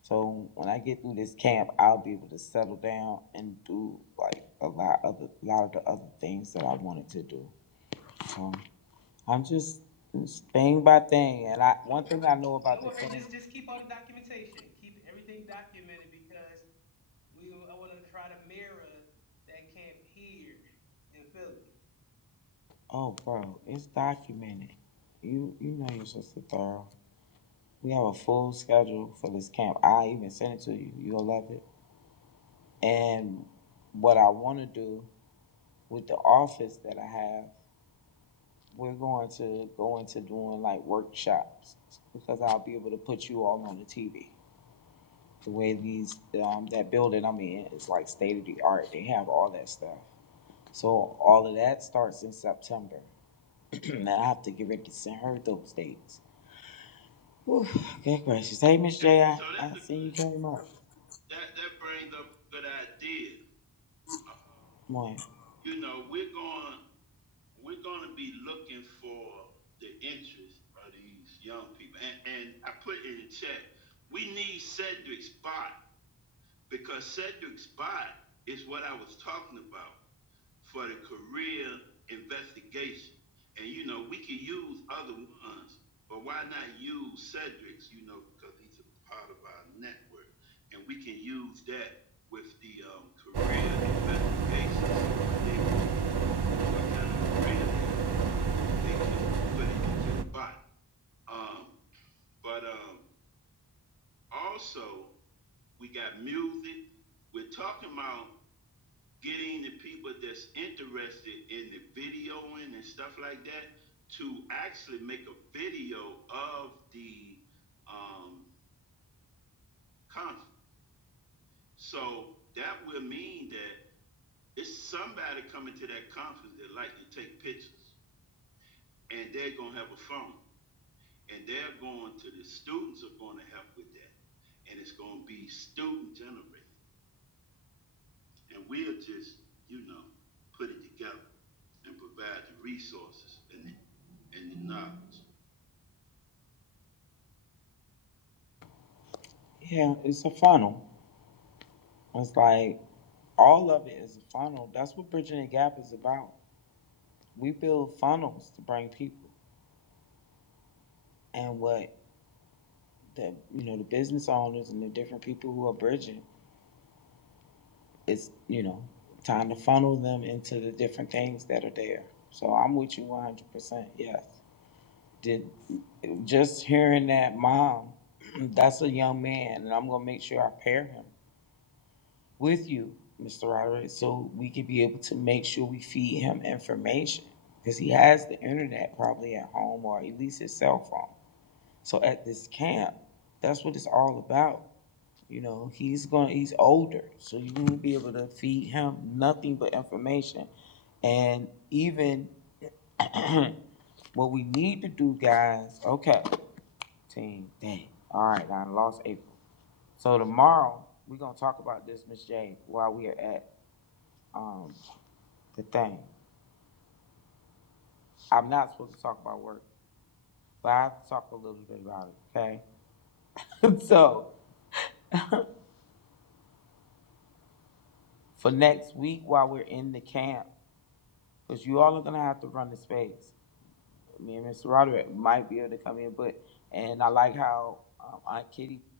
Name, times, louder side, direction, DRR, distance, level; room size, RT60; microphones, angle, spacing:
voice 1, 0.1-7.5 8.2-8.6 9.3-9.7 10.1-12.8 22.9-24.7 25.2-26.8 27.8-31.6 32.8-33.4 33.9-35.1 35.9-37.5 38.7-41.5 42.3-44.3 45.4-50.0 50.7-53.0 53.7-56.0 56.5-56.9 57.5-60.7 64.1-64.2 64.9-65.3 149.6-150.8 152.1-152.7 153.4-156.3 157.4-158.4 158.7-159.1 161.3-161.9 163.2-166.2 168.1-168.9 169.2-172.0 172.4-174.2 175.2-177.9 178.2-181.1 182.4-182.9 183.2-187.2 187.6-191.1 191.9-192.9 193.4-194.6 195.3-200.5 201.0-202.3 202.6-202.7 203.0-203.5 204.1-206.4 207.2-207.9 208.1-209.2 210.0-210.8 211.1-213.4 214.3-214.9 215.7-216.0 218.2-219.6 220.6-222.6 223.4-224.3 224.7-225.5 228.4-230.4 231.5-233.1 234.2-236.3 236.7-238.8, left 9 dB, 60° left, 16 dB, 0.5 m, -27 dB
voice 2, 12.7-16.6 17.3-19.0 19.5-20.8 21.1-21.6, left 3 dB, 75° left, 6 dB, 1.9 m, -45 dB
voice 3, 61.3-62.2 62.5-63.4 64.3-64.7 65.6-66.8 67.6-69.5 69.8-75.7 76.7-78.1 78.5-79.9 80.6-81.8 82.1-83.1 83.5-85.8 86.1-91.9 92.3-95.6 96.7-98.3 98.8-100.6 101.3-102.1 102.4-103.0 104.3-105.1 105.8-106.8 107.3-108.3 109.2-117.4 117.9-118.4 120.1-120.5 121.8-122.2 122.5-123.8 124.6-127.9 128.6-128.8 129.1-130.3 131.3-134.1 134.6-136.6 138.5-139.3 139.7-140.1 140.5-141.2 141.8-145.3, right 3 dB, 50° right, 4 dB, 1.4 m, -42 dB
sound 1, 93.3-100.2, right 5 dB, 80° right, 0.8 m, -29 dB
10.5 x 5.2 x 8.3 m, 0.63 s
wide cardioid pair, 45°, 40 cm